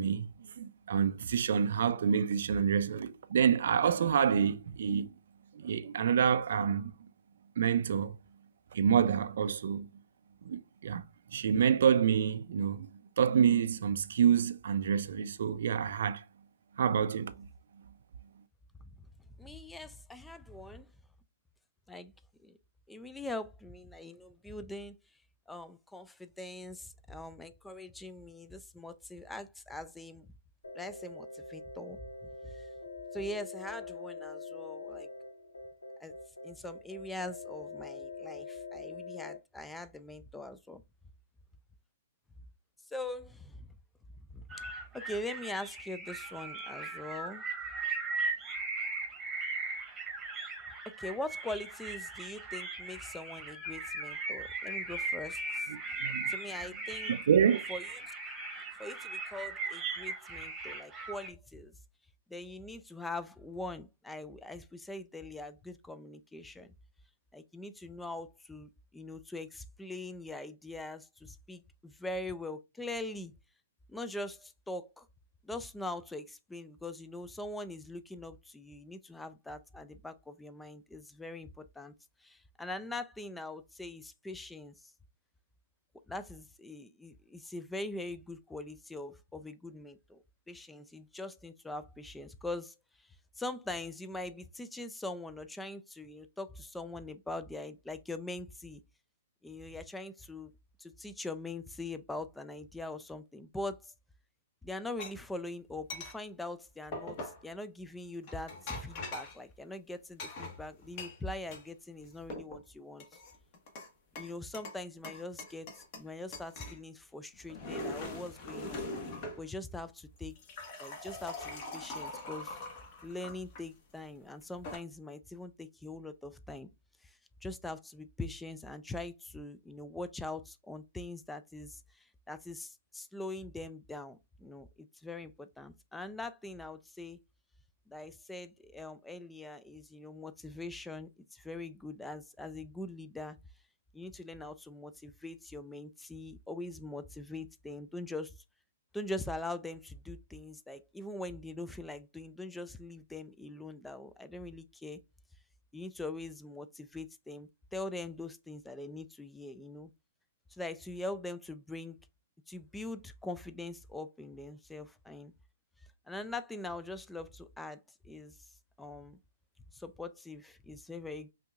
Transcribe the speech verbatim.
me on decision, how to make decision on the rest of it. Then I also had a, a, a another um mentor, a mother also. Yeah, she mentored me, you know, taught me some skills and the rest of it. So yeah, I had. How about you? Me, yes, I had one. Like it really helped me, like you know, building um confidence, um encouraging me. This motive acts as a, let's say, motivator. So yes, I had one as well. Like as in some areas of my life, I really had I had the mentor as well. So okay, let me ask you this one as well. Okay, what qualities do you think make someone a great mentor? Let me go first. To me, I think Okay. for you for you to be called a great mentor, like qualities, then you need to have one. I as we said earlier, good communication. Like you need to know how to, you know, to explain your ideas, to speak very well, clearly, not just talk. Just know how to explain, because you know someone is looking up to you. You need to have that at the back of your mind. It's very important. And another thing I would say is patience. That is a i- it's a very very good quality of of a good mentor. Patience. You just need to have patience, because sometimes you might be teaching someone or trying to, you know, talk to someone about their, like your mentee. You know, you're trying to to teach your mentee about an idea or something, but they are not really following up. You find out they are not they are not giving you that feedback. Like you're not getting the feedback. The reply you're getting is not really what you want. You know, sometimes you might just get you might just start feeling frustrated at, oh, what's going on. But you just have to take like just have to be patient, because learning take time, and sometimes it might even take a whole lot of time. Just have to be patient and try to, you know, watch out on things that is that is slowing them down. You know, it's very important. And that thing I would say that I said um earlier is, you know, motivation. It's very good. As as a good leader, you need to learn how to motivate your mentee. Always motivate them. Don't just don't just allow them to do things, like even when they don't feel like doing. Don't just leave them alone. That, "Oh, I don't really care." You need to always motivate them. Tell them those things that they need to hear. You know, so that to help them to bring to build confidence up in themselves. And another thing I would just love to add is um supportive is very very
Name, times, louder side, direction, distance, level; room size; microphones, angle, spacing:
voice 1, 0.0-5.1 5.5-6.9 7.6-8.2 8.7-9.9 10.4-11.0 11.3-12.9 13.2-16.2 16.8-17.5 56.0-56.3 57.1-57.6, right 8 dB, 65° right, 0.4 m, -27 dB
voice 2, 19.4-20.9 21.9-22.1 22.4-22.6 22.9-25.0 25.5-30.3 30.7-32.0 32.4-32.7 33.1-35.1 36.0-36.1 36.4-40.8 42.9-43.7 44.3-47.4 51.0-55.7 56.3-57.1 57.7-58.1 58.8-61.7 62.3-66.7 67.3-73.3 73.9-75.1 75.4-81.9 82.2-84.9 86.1-93.1 93.4-98.8 99.4-100.5 100.8-103.9 104.6-113.0 114.2-115.7 116.0-118.9 119.4-120.3 120.8-122.6 123.0-126.7 127.0-137.2 137.9-143.4 143.9-148.3 148.9-155.0 155.7-159.9 160.5-162.0 162.5-165.3 166.1-168.4 168.8-169.2 169.7-171.3, left 2 dB, 5° left, 0.3 m, -42 dB
sound 1, 30.6-39.4, left 4 dB, 90° left, 0.7 m, -44 dB
sound 2, 44.5-61.3, right 3 dB, 15° right, 1.1 m, -38 dB
sound 3, 105.0-105.1 105.9-106.1 106.9-107.4 108.2-109.4 110.2-111.6 112.0-112.6 113.0-113.9 114.1-114.8 115.0-116.1 116.3-116.8 117.3-119.4 120.2-123.6 124.4-124.8, left 2 dB, 40° left, 1.2 m, -42 dB
5.4 x 2.6 x 2.3 m
hypercardioid pair, 125°, 0 cm